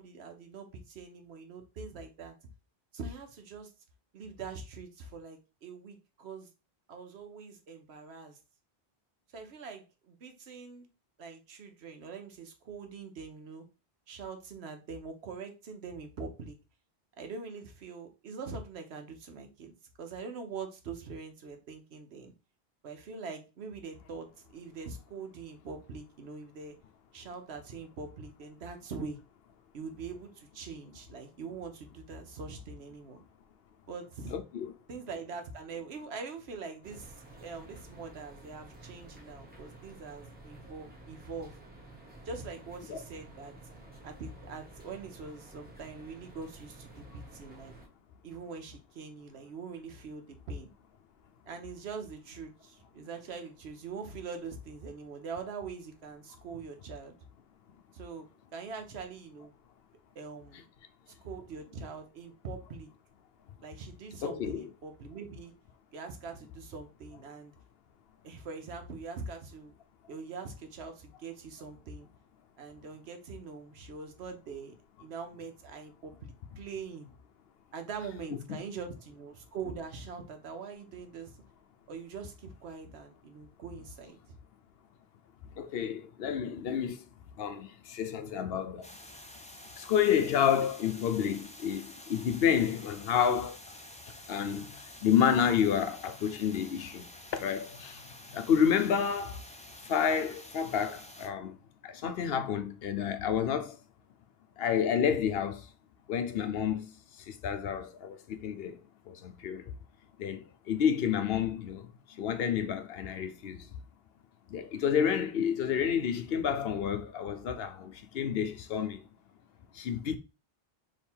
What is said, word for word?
I did not beat you anymore, you know, things like that. So I had to just leave that street for like a week because I was always embarrassed. So I feel like beating like children, or let me say scolding them, you know, shouting at them or correcting them in public, I don't really feel it's not something I can do to my kids because I don't know what those parents were thinking then. But I feel like maybe they thought if they scold you in public, you know, if they shout at you in public, then that's way you would be able to change. Like you won't want to do that such thing anymore. But Okay. things like that can never. Even, I even feel like this, um, these mothers they have changed now because things has evolved, evolved. Just like what you said that at the at when it was sometime you really got used to the beating, like even when she cane you, like you won't really feel the pain. And it's just the truth. It's actually the truth. You won't feel all those things anymore. There are other ways you can scold your child. So can you actually, you know, um, scold your child in public? Like she did something Okay. in public. Maybe you ask her to do something, and eh, for example, you ask her to, you you ask your child to get you something, and on getting home, she was not there. You now met her in public playing. At that moment, can you just, you know, scold her, shout at her, why are you doing this? Or you just keep quiet and, you know, go inside. Okay. Let me let me um say something about that. Schooling a child in public, it, it depends on how and the manner you are approaching the issue, right? I could remember five far back, um, something happened and I, I was not, I, I left the house, went to my mom's sister's house. I was sleeping there for some period. Then a day came, my mom, you know, she wanted me back and I refused. Then it was a rain, it was a rainy day. She came back from work. I was not at home. She came there, she saw me. She beat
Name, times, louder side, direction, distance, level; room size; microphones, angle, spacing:
voice 1, 0.0-2.3 2.9-3.7 4.1-6.5 6.9-8.4 9.3-10.9 11.2-13.7 14.1-16.6 17.2-19.7 20.0-22.3 22.8-26.7 27.1-29.2 29.7-33.2 33.9-34.3 34.9-41.6 42.2-43.6 44.0-47.8 48.2-50.7 51.5-57.1 57.9-58.3 58.5-59.5 60.1-60.6 61.2-62.9 63.6-65.5 65.9-67.5 68.2-69.7 70.1-72.1 72.6-77.1 77.7-81.4 81.9-84.2, right 4 dB, 90° right, 1.1 m, -43 dB
voice 2, 34.3-34.7 42.9-43.0 64.2-64.7 85.6-87.1 87.4-88.9 89.8-93.6 94.3-94.7 95.0-97.0 97.3-98.0 98.3-99.4 99.9-101.6 101.8-103.8 104.6-105.7 106.1-106.9 107.3-108.8 109.1-109.7 110.2-111.9 112.2-113.6 114.5-119.0 119.7-120.2, left 8 dB, 70° left, 0.8 m, -29 dB
sound 1, 36.8-47.9, right 2 dB, 10° right, 1.1 m, -52 dB
sound 2, 88.8-101.3, left 1 dB, 10° left, 0.4 m, -49 dB
3.5 x 2.9 x 4.3 m
omnidirectional pair, 1.0 m